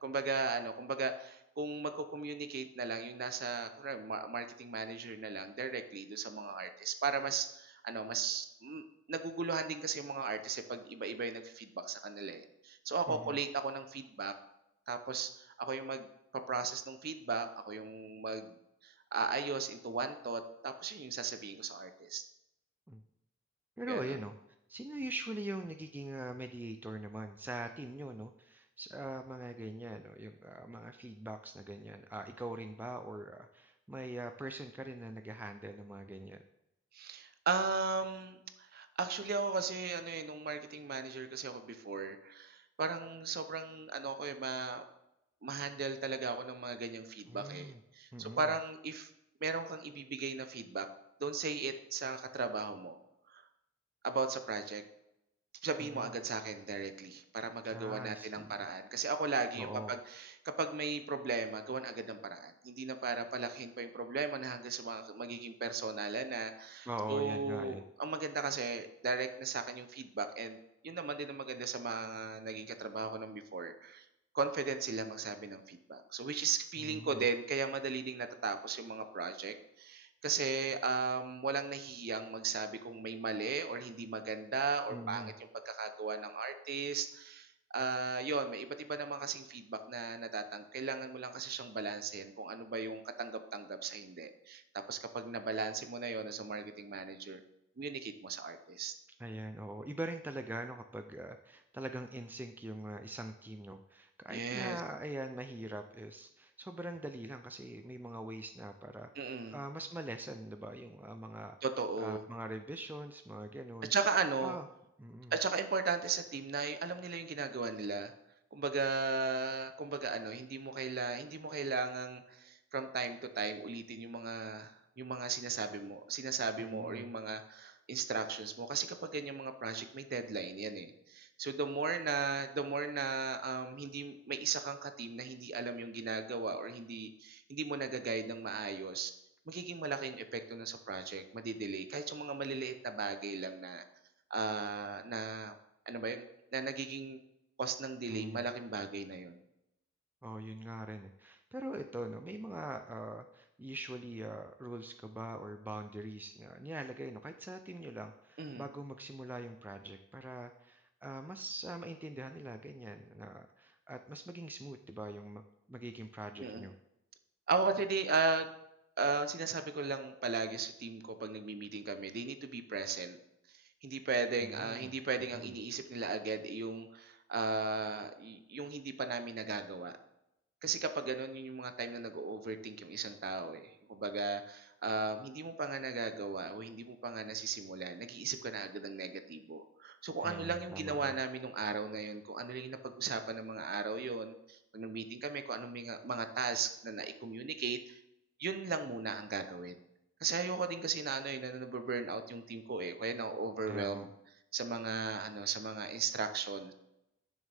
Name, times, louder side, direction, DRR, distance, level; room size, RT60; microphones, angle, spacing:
voice 1, 0.0-14.3 14.9-16.1 16.3-18.5 18.8-22.2 23.9-24.2 36.9-44.8 45.4-49.1 49.4-50.9 51.2-53.0 53.3-53.4 54.0-54.8 55.6-70.6 70.8-74.0 74.3-85.3 85.6-87.5 87.7-97.4 97.8-98.9 104.3-104.8 109.2-109.5 111.6-112.2 113.9-114.6 115.3-118.1 118.5-139.1 139.5-143.8 144.3-145.6 145.9-146.2 146.5-147.2 147.6-149.4 158.4-158.7 166.4-166.7 167.5-168.5 169.0-173.2 173.8-179.9 180.6-198.0 198.4-199.8 200.2-204.1 204.5-206.7, right 4 dB, 50° right, 10 dB, 0.7 m, -37 dB
voice 2, 23.8-24.3 24.7-36.4 47.3-47.8 48.1-48.5 55.8-56.1 57.7-58.5 59.6-59.9 66.9-67.8 76.8-77.2 84.9-85.3 99.2-111.6 112.0-113.9 114.4-114.7 115.0-115.3 126.6-127.1 148.1-148.5 150.2-165.4 165.7-166.7 174.4-174.9 175.3-175.5 190.2-191.1 203.7-204.1, right 1 dB, 10° right, 6 dB, 0.4 m, -43 dB
10.5 x 6.4 x 3.4 m, 0.83 s
head